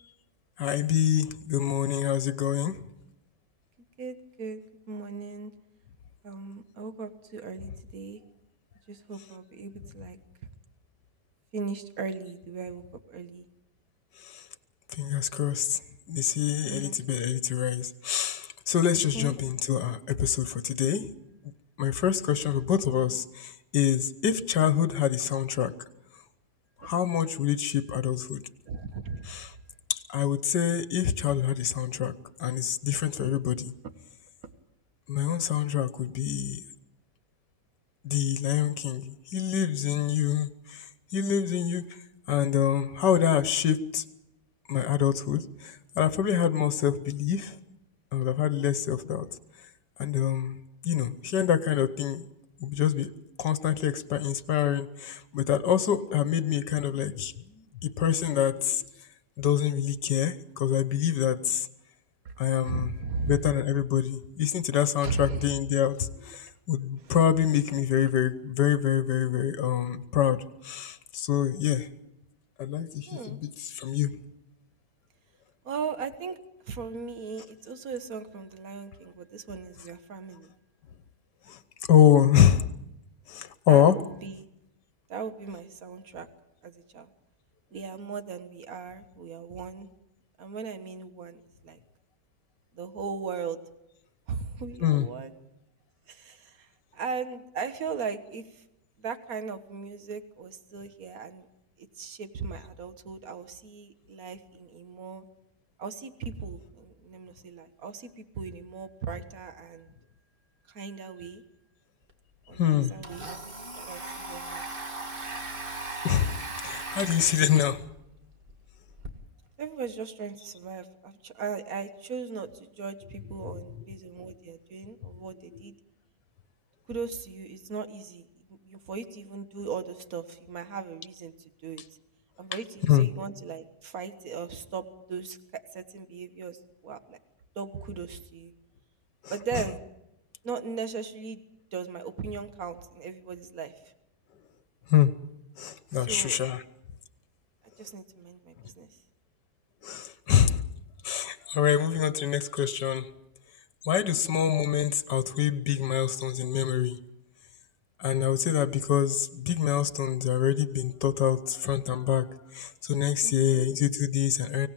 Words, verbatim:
Hi B, good morning. How's it going? Good, good, good morning. Um, I woke up too early today. I just hope I'll be able to like finish early the way I woke up early. Fingers crossed. They say early to Fingers bed, early to rise. So let's just jump crossed. into our episode for today. My first question for both of us is if childhood had a soundtrack, how much would it shape adulthood? I would say if childhood had a soundtrack and it's different for everybody, my own soundtrack would be The Lion King. He lives in you. He lives in you. And um, how would that have shaped my adulthood? And I've probably had more self belief. I would have had less self doubt. And um, you know, hearing that kind of thing would just be constantly expi- inspiring. But that also have made me kind of like a person that doesn't really care because I believe that I am better than everybody. Listening to that soundtrack day in, day out would probably make me very, very, very, very, very, very um proud. So yeah, I'd like to hear a Hmm. bit from you. Well, I think for me, it's also a song from The Lion King, but this one is Your Family. Oh, That would or be that would be my soundtrack as a child. We are more than we are. We are one. And when I mean one, it's like the whole world. We are one. And I feel like if that kind of music was still here and it shaped my adulthood, I'll see life in a more, I'll see people, in, let me not say life, I'll see people in a more brighter and kinder way or nicer way than I see them now. how do you see them now? Everybody's just trying to survive. I've ch- I, I chose not to judge people on based on what they are doing or what they did. Kudos to you. It's not easy. You, for you to even do all the stuff, you might have a reason to do it. And for you to say you want to like fight it or stop those ca- certain behaviors, wow, like double kudos to you. But then, not necessarily does my opinion count in everybody's life. That's So Shusha. I just need to mind my business. All right, moving on to the next question. Why do small moments outweigh big milestones in memory? And I would say that because big milestones have already been thought out front and back. So next year, you need to do this and earn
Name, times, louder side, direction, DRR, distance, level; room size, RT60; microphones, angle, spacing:
voice 1, 0.6-2.8 14.2-14.5 14.9-15.8 16.1-21.1 21.8-25.7 26.8-28.4 29.3-29.5 29.9-32.1 32.4-33.7 35.1-36.6 38.0-41.9 42.3-44.0 44.7-47.6 48.1-49.3 50.0-52.3 52.6-53.1 53.4-58.9 59.4-61.7 62.4-62.9 63.2-71.9 72.6-74.1 81.5-81.6 81.9-82.7 83.3-84.0 94.8-95.1 112.5-112.9 116.0-117.8 123.4-123.6 125.5-125.6 132.9-133.1 144.9-145.1 145.6-146.6 149.8-150.6 151.0-153.1 153.8-157.0 158.0-164.7, left 10 dB, 80° left, 14 dB, 1.7 m, -26 dB
voice 2, 4.0-4.6 4.9-5.5 6.2-8.2 8.9-10.2 11.5-13.5 16.6-17.0 18.9-19.4 26.8-26.9 28.7-29.5 62.3-62.4 62.6-63.4 65.0-65.5 66.4-66.5 67.0-67.2 73.1-73.4 75.6-76.4 76.7-80.5 83.7-84.5 85.1-86.3 86.6-87.1 87.7-89.9 90.4-91.8 92.7-93.6 94.3-95.3 96.1-98.6 99.0-101.5 101.8-105.3 105.8-109.9 110.7-111.4 112.5-113.3 113.8-114.7 119.6-125.7 126.9-131.3 131.6-131.8 132.4-137.2 137.6-138.5 139.3-139.8 140.4-141.4 141.7-143.8 145.9-146.4 147.8-149.0 154.1-154.4 163.2-163.7, right 5 dB, 55° right, 10 dB, 1.9 m, -38 dB
Domestic sounds home sounds, 112.1-112.2 112.5-119.1, right 2 dB, 30° right, 2.0 m, -39 dB
24.5 x 17.5 x 9.1 m, 0.86 s
omnidirectional pair, 1.8 m